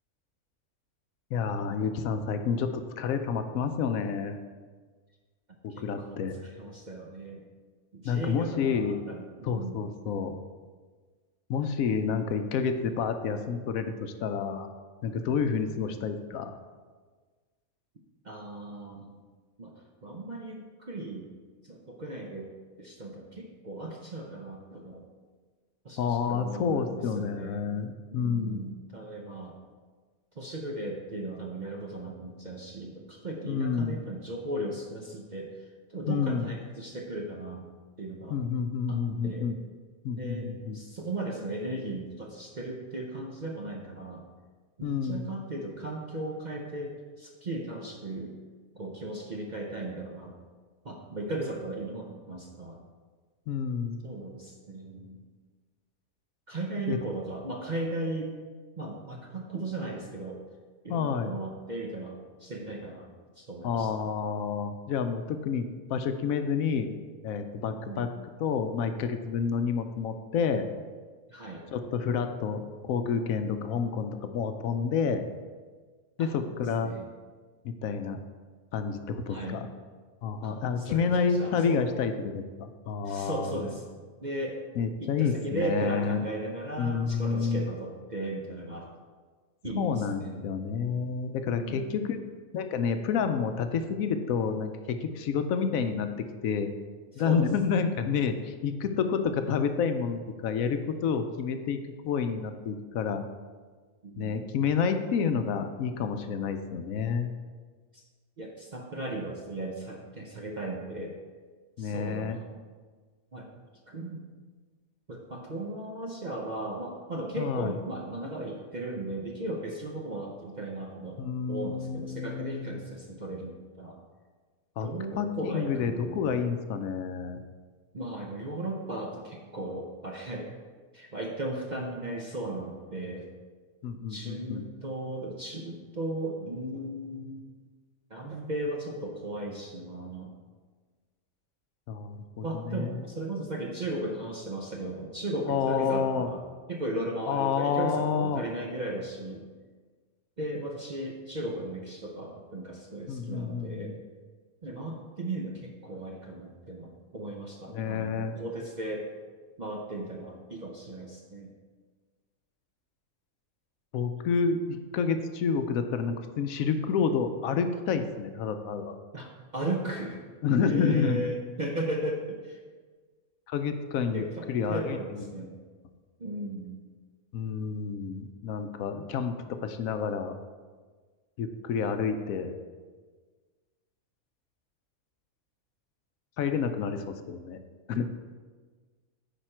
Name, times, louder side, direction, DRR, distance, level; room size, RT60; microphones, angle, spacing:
voice 1, 1.3-4.4 5.6-6.4 8.0-9.0 9.4-10.4 11.5-14.7 15.0-16.6 26.0-28.7 33.4-34.0 36.1-36.5 38.3-39.6 40.0-40.8 44.8-45.3 53.5-54.0 56.9-57.0 60.9-61.3 63.6-66.9 67.2-68.1 68.4-70.7 71.7-75.3 76.2-77.0 77.6-78.2 78.7-79.7 80.2-83.6 84.8-86.3 86.8-87.7 89.7-92.2 92.5-96.1 96.4-96.7 97.1-101.8 102.0-103.3 104.2-107.3 111.8-112.4 117.4-117.8 121.2-122.9 124.8-124.9 125.2-127.4 133.8-134.6 141.9-143.0 145.5-146.3 147.3-148.4 153.1-154.0 157.7-158.3 163.9-169.0 170.4-171.3 173.5-175.2 177.3-180.3 181.4-182.5 186.4-187.6 187.9-188.0, left 6 dB, 75° left, 8 dB, 1.0 m, -29 dB
voice 2, 5.7-7.4 7.9-9.8 18.2-19.2 19.6-19.7 20.0-21.3 21.6-22.5 22.8-25.0 25.8-27.6 28.1-29.6 30.4-35.5 35.9-37.7 38.0-38.4 38.9-39.5 40.2-44.3 44.8-48.3 48.7-50.3 50.8-52.8 54.0-55.2 56.5-58.3 58.8-60.4 60.8-64.1 67.7-68.1 71.3-71.7 76.2-76.3 76.8-77.1 79.3-79.6 80.4-81.8 83.0-83.8 84.2-84.6 85.0-88.9 89.6-90.5 91.5-92.1 97.1-97.5 104.0-104.4 107.9-108.0 108.4-111.2 111.8-112.6 113.3-113.5 113.9-114.2 115.1-121.2 121.5-124.0 124.8-126.4 127.9-130.5 130.9-133.3 134.1-137.5 138.1-140.3 142.4-146.4 146.7-149.5 150.4-153.9 154.6-159.1 159.6-161.5 169.1-170.2 170.6-172.6 174.1-175.5 176.2-176.8, right 2 dB, 45° right, 0 dB, 0.6 m, -36 dB
9.1 x 5.1 x 4.4 m, 1.5 s
omnidirectional pair, 1.5 m